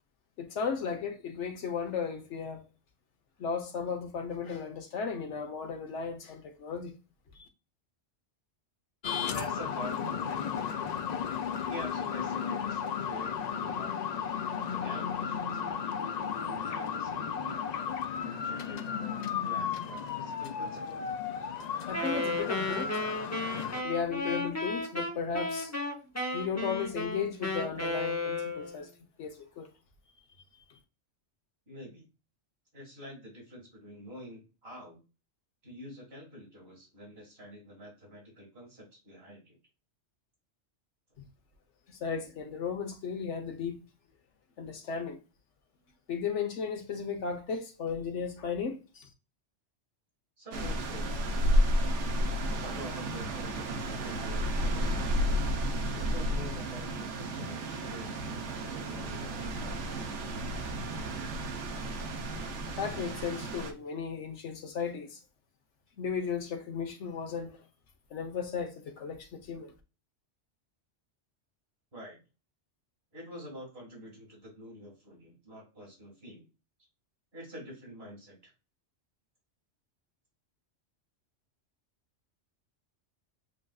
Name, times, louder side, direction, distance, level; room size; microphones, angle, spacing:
voice 1, 0.4-2.6 3.4-6.9 7.4-7.5 21.9-22.9 23.8-25.7 26.0-28.9 29.2-29.7 42.0-43.8 44.6-45.2 46.1-49.1 61.3-61.5 62.8-65.2 66.0-67.6 68.1-69.7, left 6 dB, 75° left, 1.2 m, -35 dB
sound 1, 9.0-23.8, left 7 dB, 55° left, 0.4 m, -34 dB
voice 2, 9.3-10.8 11.6-13.9 14.5-15.8 16.4-17.6 18.1-18.9 19.3-21.1 21.4-21.5 31.7-32.1 32.7-35.0 35.6-39.6 50.4-51.5 52.5-55.1 55.9-59.9 71.9-72.2 73.1-76.5 77.3-78.5, equal, 55° right, 2.5 m, -47 dB
Wind instrument woodwind instrument, 21.9-28.9, left 2 dB, 15° left, 0.7 m, -34 dB
sound 2, 50.5-63.7, equal, 75° right, 1.1 m, -32 dB
7.5 x 2.5 x 2.3 m
omnidirectional pair, 1.2 m